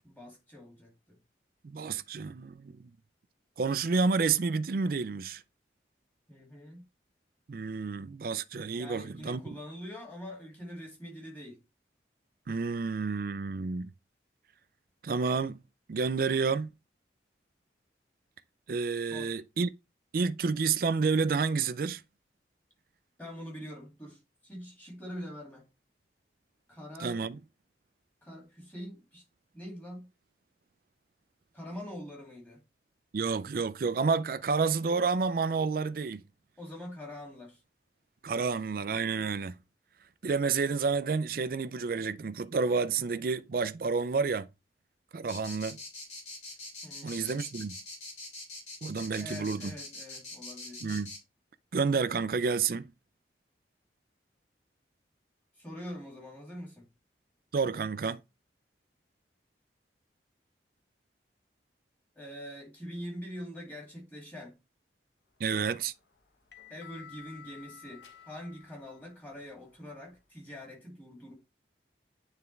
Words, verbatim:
Baskça olacaktı. Baskça. Konuşuluyor ama resmi bir dil mi değilmiş? Hı hı. Hmm, Baskça iyi Yani bakayım. yine Tam. kullanılıyor ama ülkenin resmi dili değil. Hmm, tamam gönderiyorum. Sor. Ee, ilk, ilk Türk İslam devleti hangisidir? Ben bunu biliyorum. Dur. Hiç şıkları bile verme. Kara, Tamam. Kar- Hüseyin neydi lan? Karamanoğulları mıydı? Yok yok yok ama Ka- Karası doğru ama Manoğulları değil. O zaman Karahanlılar. Karahanlılar aynen öyle. Bilemeseydin zaten şeyden ipucu verecektim. Kurtlar Vadisi'ndeki baş baron var ya Karahanlı. Onu Hmm. izlemiş miydin? Oradan belki Evet, bulurdun. evet, evet olabilir. Hmm. Gönder kanka gelsin. Soruyorum o zaman. Hazır mısın? Sor kanka. Ee, iki bin yirmi bir yılında gerçekleşen Evet. Ever Given gemisi hangi kanalda karaya oturarak ticareti durdur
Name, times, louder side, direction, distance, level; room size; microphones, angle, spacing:
voice 1, 0.0-1.2 6.3-6.9 8.8-11.6 19.0-19.3 23.2-25.7 26.7-27.2 28.2-29.2 29.5-30.1 31.5-32.6 36.6-37.6 46.8-47.3 49.2-50.9 55.5-56.9 62.2-64.6 66.7-71.4, equal, 10° left, 2.2 m, -44 dB
voice 2, 1.6-2.9 3.6-5.4 7.5-9.5 12.5-13.9 15.0-15.6 15.9-16.7 18.7-19.7 20.1-22.0 27.0-27.4 33.1-36.2 38.2-39.5 40.2-44.5 45.1-45.8 47.0-47.8 48.8-49.7 50.8-51.1 51.7-52.9 57.5-58.2 65.4-65.9, right 4 dB, 50° right, 0.4 m, -30 dB
sound 1, 45.3-51.2, left 2 dB, 40° left, 2.6 m, -43 dB
sound 2, 65.4-70.2, left 9 dB, 75° left, 1.2 m, -54 dB
9.1 x 3.5 x 3.2 m
head